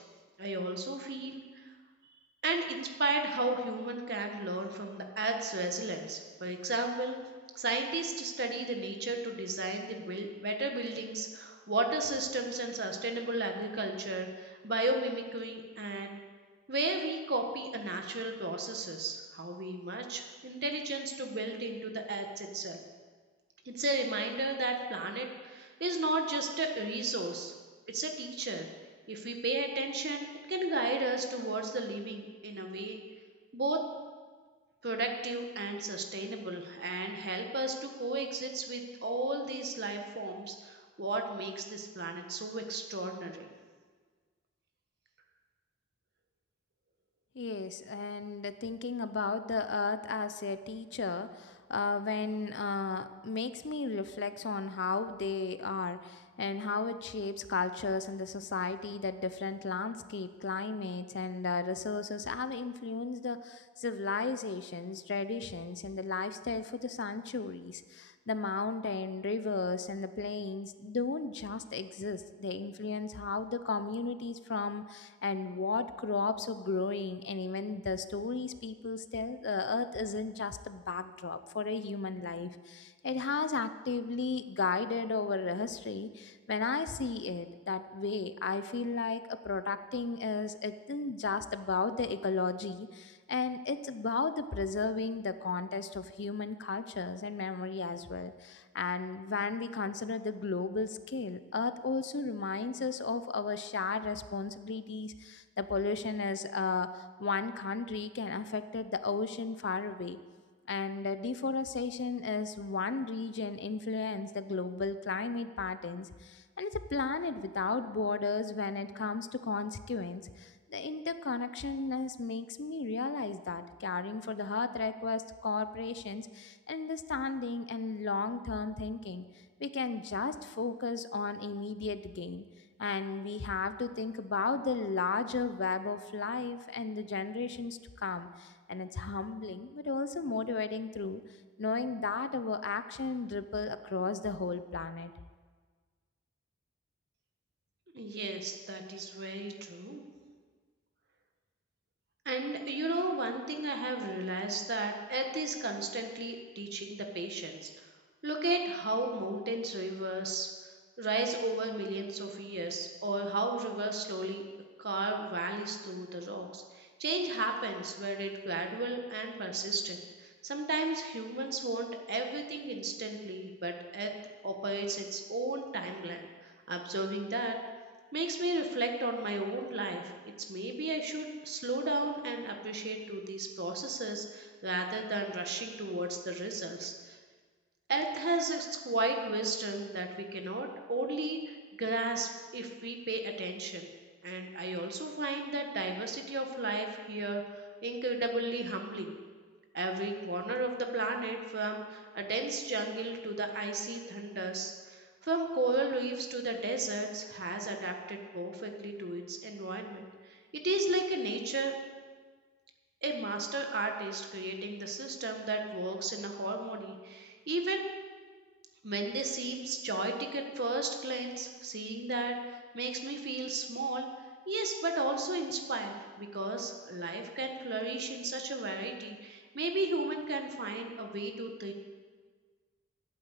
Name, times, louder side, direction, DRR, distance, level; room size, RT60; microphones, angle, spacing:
voice 1, 0.4-1.6 2.4-7.2 7.5-16.2 16.7-22.8 23.6-27.5 27.9-28.7 29.1-33.0 33.5-33.8 34.8-43.5 147.9-150.0 152.2-157.7 158.2-160.5 161.0-164.4 164.8-174.1 174.4-177.6 178.1-180.1 180.5-187.2 187.9-193.9 194.2-199.2 199.7-211.8 213.0-217.9 218.8-224.1 224.5-231.7, right 2 dB, 55° right, 4 dB, 1.5 m, -34 dB
voice 2, 47.4-110.2 110.7-129.2 129.6-132.4 132.8-141.2 141.6-145.1, left 4 dB, 60° left, 13 dB, 0.6 m, -34 dB
12.0 x 8.6 x 8.2 m, 1.5 s
head